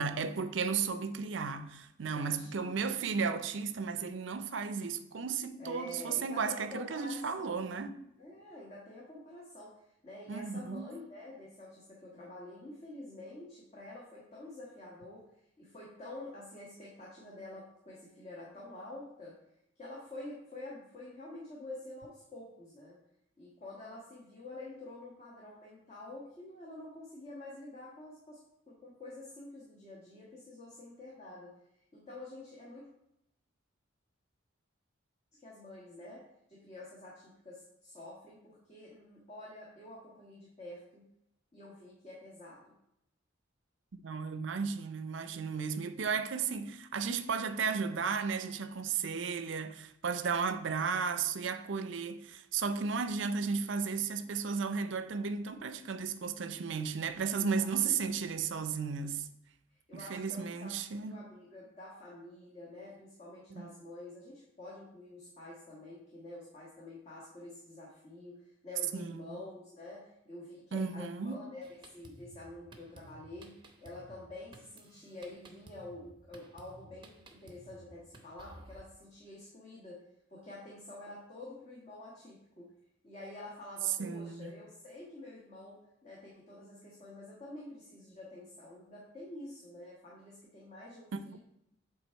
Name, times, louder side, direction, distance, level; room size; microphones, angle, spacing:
voice 1, 0.0-7.9 10.3-10.9 44.0-59.3 59.9-61.2 63.5-63.7 68.9-69.4 70.7-71.4 84.0-84.5 91.1-91.4, right 5 dB, 65° right, 0.5 m, -34 dB
voice 2, 2.1-3.0 5.6-7.6 8.2-9.7 10.0-15.2 15.6-19.4 19.8-23.0 23.4-28.4 28.7-31.5 31.9-32.9 35.4-41.0 41.5-42.7 57.2-58.1 59.9-80.0 80.3-82.7 83.0-91.4, left 2 dB, 35° left, 1.4 m, -48 dB
Drum kit, 71.6-78.8, right 2 dB, 25° right, 0.7 m, -56 dB
8.1 x 3.5 x 4.5 m
head